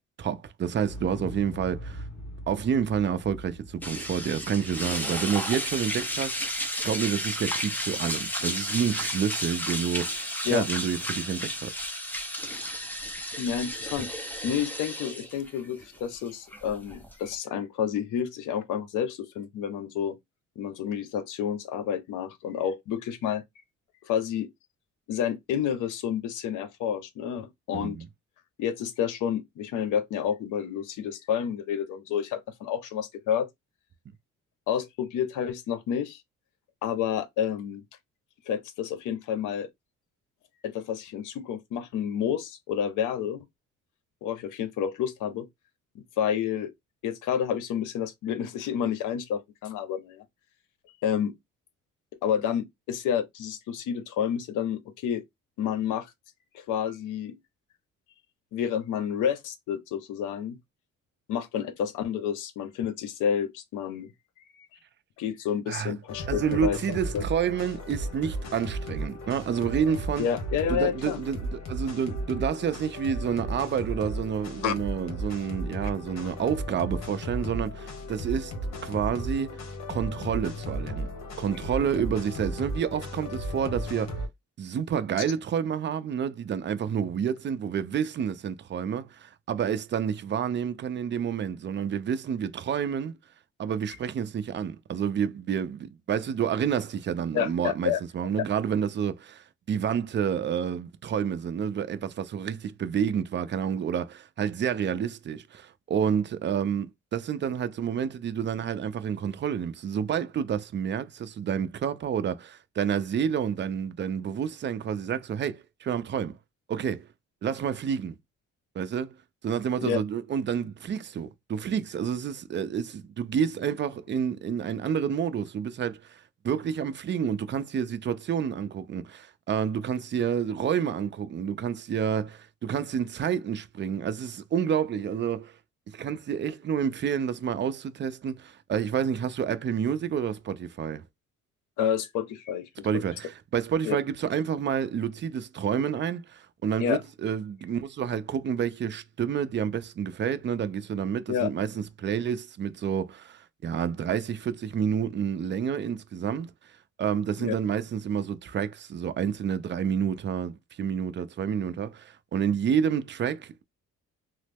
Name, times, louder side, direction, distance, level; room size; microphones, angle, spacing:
voice 1, 0.2-2.0 2.5-6.4 6.8-11.8 27.7-28.1 65.7-65.9 66.3-70.3 70.7-78.5 78.8-79.6 79.9-81.1 81.4-84.2 84.6-93.2 93.6-116.4 116.7-117.1 117.4-118.2 118.8-119.1 119.4-135.5 135.9-141.0 142.8-156.5 157.0-163.6, right 8 dB, 40° right, 0.4 m, -29 dB
Explosion, 0.8-6.8 7.2-7.3, equal, 35° left, 1.4 m, -43 dB
sound 1, 3.8-17.3, equal, 5° left, 0.7 m, -33 dB
voice 2, 13.4-14.1 14.4-20.2 20.6-23.4 24.1-24.5 25.1-28.0 28.6-33.5 34.7-36.2 36.8-37.8 38.5-39.7 40.6-43.4 44.2-45.5 45.9-46.7 47.0-50.2 51.0-51.3 52.2-55.2 55.6-56.1 56.5-57.4 58.5-60.6 61.3-64.1 65.2-66.8 67.1-67.2 70.2-71.2 74.6-74.7 76.2-76.3 97.3-98.0 98.4-98.5 119.8-120.0 141.8-142.9 143.8-144.0 146.8-147.0 151.3-151.5 157.4-157.5, left 8 dB, 85° left, 0.7 m, -29 dB
sound 2, 66.1-84.3, equal, 60° left, 1.2 m, -35 dB
3.0 x 2.0 x 3.3 m
cardioid pair, 90°, 30 cm